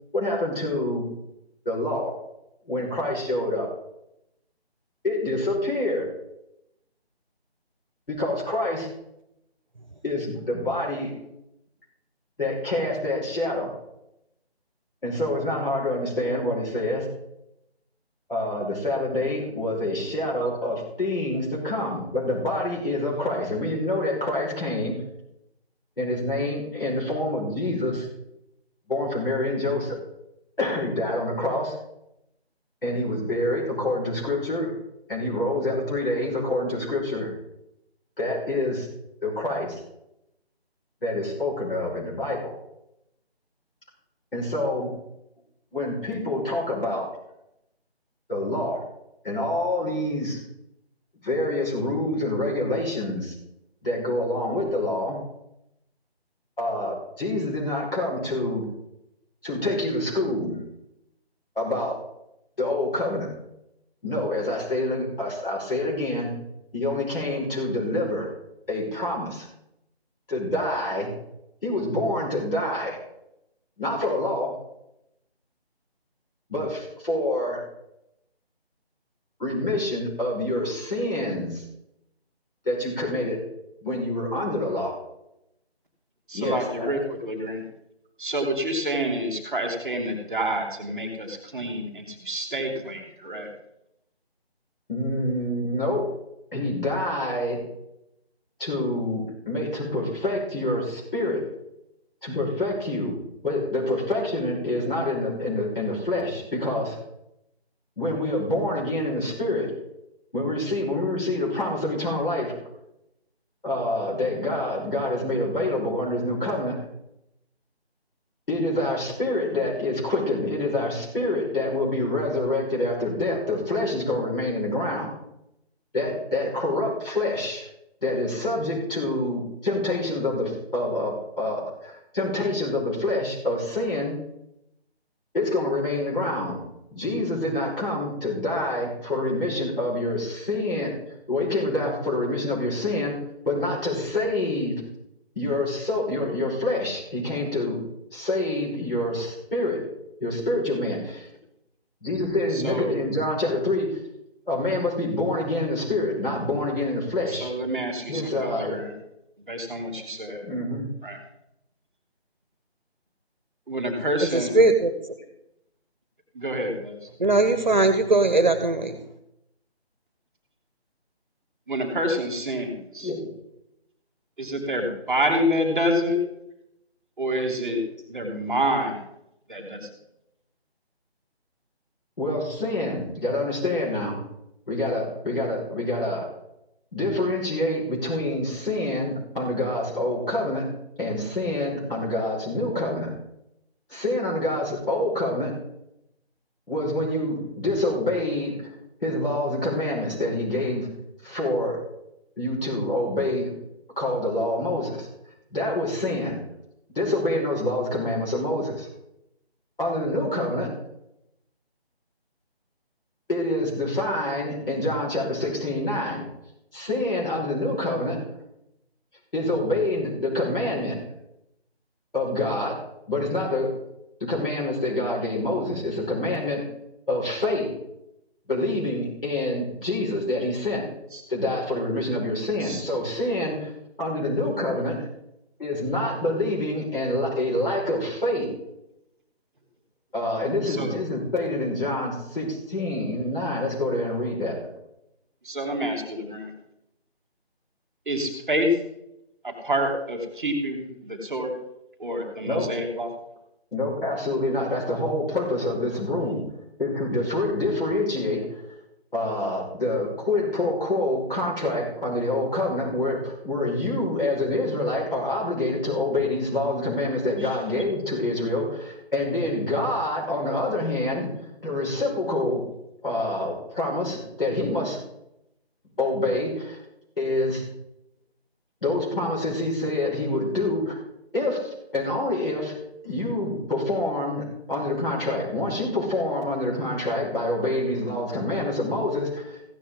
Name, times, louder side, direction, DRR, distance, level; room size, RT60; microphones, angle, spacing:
voice 1, 0.1-1.0 1.7-2.1 2.7-3.7 5.0-6.1 8.1-8.9 10.0-11.1 12.4-13.7 15.0-17.1 18.3-25.0 26.0-28.1 28.9-29.9 30.6-31.8 32.8-34.7 35.1-37.3 38.2-38.9 39.2-39.8 41.0-42.5 44.3-44.9 45.7-47.1 48.3-48.8 49.2-50.4 51.2-53.3 53.8-55.2 56.6-58.6 59.4-60.6 61.6-62.0 62.6-63.3 64.0-66.3 66.7-68.3 68.7-69.5 70.3-71.1 71.6-73.0 73.8-74.5 76.5-77.6 79.4-81.7 82.6-83.4 83.8-84.9 86.3-86.9 94.9-96.1 96.5-97.6 98.6-101.4 102.2-103.2 103.4-107.0 108.0-109.7 110.3-112.6 113.6-116.8 118.5-125.1 125.9-127.6 128.0-134.1 135.3-136.6 136.9-140.9 141.3-143.2 143.4-144.8 145.4-147.8 148.1-149.8 150.2-151.3 152.0-154.0 154.5-157.5 158.1-158.7 160.4-160.8 173.0-173.2 182.2-184.2 184.7-186.3 186.9-190.7 191.0-193.1 193.9-195.5 196.7-198.7 199.0-200.9 201.2-201.8 202.4-203.5 204.0-205.1 205.5-206.4 206.9-208.9 209.8-210.7 213.3-216.2 216.7-218.2 219.3-221.0 222.1-222.8 223.1-223.7 224.2-226.6 227.1-227.7 228.5-230.8 231.3-233.7 234.0-235.0 235.6-238.5 240.1-244.6 252.5-252.7 253.7-256.4 256.8-258.6 259.1-271.3 271.6-272.6 273.0-275.0 276.0-276.8 277.2-277.6 278.8-281.0 281.3-282.7 283.0-289.7, left 1 dB, 55° left, -5 dB, 5.7 m, -26 dB
voice 2, 86.3-87.6 88.2-93.5 152.5-152.9 157.3-158.9 159.5-160.4 161.0-161.2 163.7-164.7 166.3-167.1 171.7-173.1 174.4-176.2 177.2-179.0 179.5-179.9 231.1-231.2 232.6-232.8 240.7-240.9 245.4-246.5 248.0-248.8 249.4-251.6 252.0-253.1 267.4-267.5, equal, ahead, -13 dB, 1.7 m, -28 dB
voice 3, 164.3-164.9 167.2-169.0, right 2 dB, 45° right, 10 dB, 1.1 m, -19 dB
15.5 x 11.0 x 3.9 m, 0.83 s
figure-of-eight pair, 160°, 32 cm